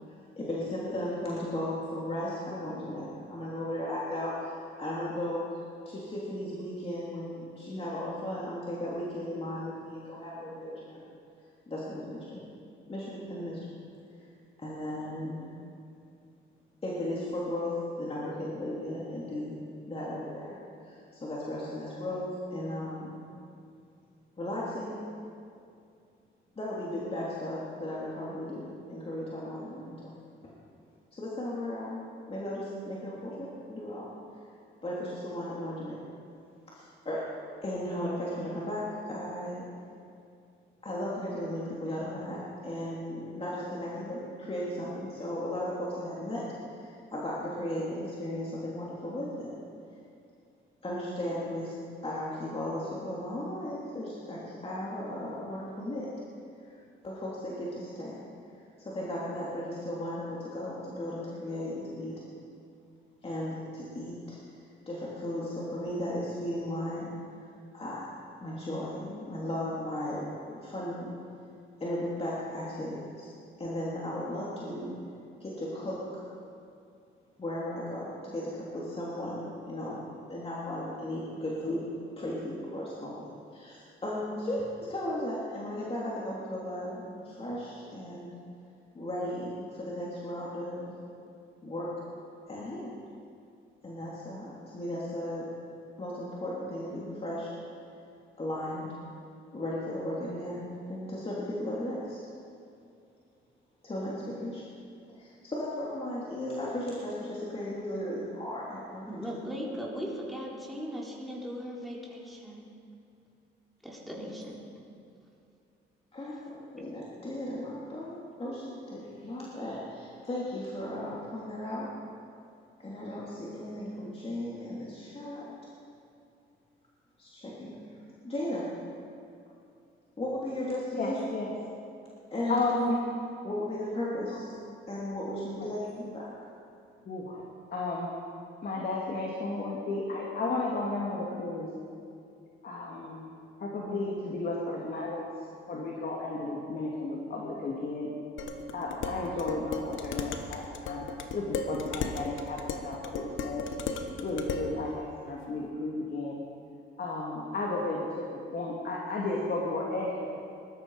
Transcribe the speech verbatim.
If it's something I'm going to go for rest, I'm going to do that. I'm gonna go over there, act out. I don't want to go to Tiffany's weekend when she have all the fun. I'm gonna take that weekend in mind with me and go have a really good time. That's gonna be the mission, mission within the mission. And then if it is for growth, then I work in Arabia and do that over there. So that's rest and that's growth. And um, relaxing, that'll be big bag stuff that I would probably do in Koreatown, Island, and Koreatown. So that's kind of where I, maybe I'll just make it a full trip and do it all. But if it's just the one, I'm going to Jamaica. All right. And how it affects me to come back, I I love connecting with new people, y'all know that. And not just connecting, but creating something. So a lot of the folks that I have met, I've gotten to create and experience something wonderful with them. Understand this, I keep all this stuff going on my life. There's, I have a wonderful knit of folks that get to stay. So thank God for that, but it's still wonderful to go, to build and to create and to meet and to eat different foods. So for me, that is feeding my, uh, my joy, my love, my fun, and back activities. And then I would love to get to cook wherever I go, to get to cook with someone, you know, and have fun and eat good food, pretty food, of course, only. Um, so it's kind of like that. And when I get back, I think I'll feel uh, fresh and ready for the next round of work at hand. And that's, uh, to me, that's the most important thing, to be fresh, aligned, ready for the work at hand, and to serve the people that are next. Till next vacation. So that's what my mind is. I appreciate that. It's just a crazy, really hard. Malika, we forgot Gina. She didn't do her vacation destination. I did. Oh, she did. My bad. Thank you for uh, pointing that out. And I don't see anything from Jane in the chat. Just checking. Gina, what would be your destination? Yes, yes. And um, what would be the purpose? And what would you do back? Ooh, um, my destination would be, I, I want to go on a cruise. Um, preferably to the U S Virgin Islands, Puerto Rico, and the Dominican Republic again. Uh, I enjoy my culture there. This is the first time that I traveled south to it, so it's really, really like it's time for me to cruise again. Um, I was able to perform, I, I did spoken word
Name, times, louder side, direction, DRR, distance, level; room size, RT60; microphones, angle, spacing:
voice 1, 0.3-5.4 5.8-11.0 11.7-12.4 12.9-13.7 14.6-15.5 16.8-19.6 19.9-23.2 24.4-25.0 26.5-30.0 31.1-34.1 34.8-36.0 36.7-37.3 37.6-39.6 40.8-46.4 46.7-49.6 50.8-51.7 52.0-56.1 56.6-56.7 57.0-58.2 58.5-62.1 63.2-67.1 67.4-68.2 68.4-71.1 71.8-73.3 73.6-74.9 75.4-76.0 77.4-81.8 82.2-83.2 83.5-88.3 88.9-90.9 91.6-91.9 92.5-92.9 93.8-95.5 96.0-97.5 98.4-98.9 99.5-102.2 103.8-104.6 105.1-109.1 116.1-121.9 122.8-125.5 127.2-127.8 128.2-128.7 130.2-131.2 132.3-132.7 133.4-134.5 134.9-136.3, left 1 dB, 30° left, -6 dB, 3.2 m, -36 dB
voice 2, 109.1-112.6 113.8-114.6, equal, ahead, -5 dB, 3.9 m, -38 dB
voice 3, 130.9-131.5 132.5-132.9 137.1-137.4 137.7-138.1 138.6-141.7 142.6-145.3 145.7-148.1 148.7-151.1 151.3-153.6 154.2-156.4 157.0-158.2 158.5-160.3, left 2 dB, 50° left, -2 dB, 2.4 m, -33 dB
Dishes pots and pans, 148.4-154.7, left 5 dB, 75° left, 1.2 m, -36 dB
20.0 x 13.0 x 5.0 m, 2.5 s
cardioid pair, 90°, 20 cm